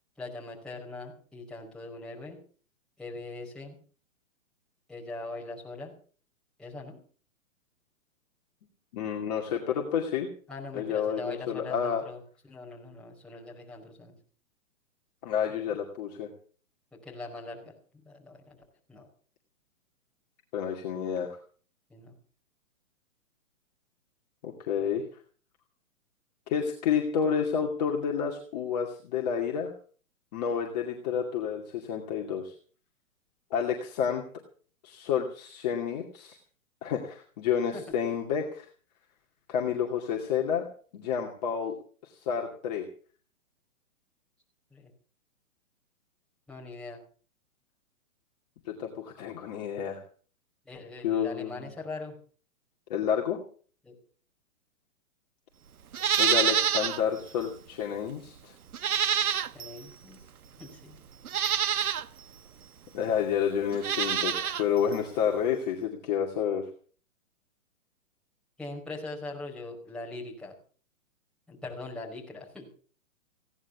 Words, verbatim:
La llama eterna y llanto de un héroe. E B S, ella baila sola. Esa, ¿no? Mm, no sé, pero pues sí. Ah, no, Ella mentiras, ella baila baila sola. sola Ah, dentro. Sí, no, no, no, no, eso no es de Alejandro Sanz. ah, yo ya la puse. Porque es la más larga, la, la vaina larga. No, Pero no sin idea. sí, no. Ok. ¿Qué escritor es autor de Las uvas de la ira? Nobel de Literatura del sesenta y dos. Alexandre Solzhenitsyn, John Steinbeck, Camilo José Cela, Jean-Paul Sartre. Eh, No, ni idea. Yo tampoco tengo ni idea. El, el alemán Yo, es raro. ¿el largo? Eh, El Alexander Solzhenitsyn. Tenéis- Sí. Eh, Ayer yo ni Steinbeck, pero bueno, está re difícil, ¿qué vas a ver? ¿Qué empresa desarrolló la lírica? Perdón, la licra.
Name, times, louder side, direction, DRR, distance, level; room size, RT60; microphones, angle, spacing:
voice 1, 0.2-2.4 3.0-3.8 4.9-5.9 6.6-7.0 10.5-14.1 15.5-15.7 17.0-17.7 18.0-18.6 18.9-19.1 21.9-22.1 37.7-37.9 44.7-44.9 46.5-47.0 50.6-52.2 53.8-53.9 59.5-60.2 60.5-60.9 63.1-63.2 68.6-70.5 71.5-72.7, left 2 dB, ahead, -6 dB, 5.3 m, -41 dB
voice 2, 8.9-10.3 10.7-12.0 15.2-16.3 20.5-21.4 24.4-25.0 26.5-29.7 30.3-32.5 33.5-34.2 34.8-36.4 36.8-38.7 39.5-40.6 40.9-41.7 42.0-42.9 48.7-50.0 51.0-51.7 52.9-53.4 56.2-58.5 62.9-66.6, left 7 dB, 30° left, -1 dB, 2.4 m, -30 dB
Livestock farm animals working animals, 55.9-57.0 57.4-57.5 58.7-59.8 60.6-60.7 61.2-62.0 63.7-64.6 64.9-65.0, right 9 dB, 90° right, 1.1 m, -26 dB
17.0 x 11.0 x 7.2 m, 0.43 s
hypercardioid pair, 170°, 42 cm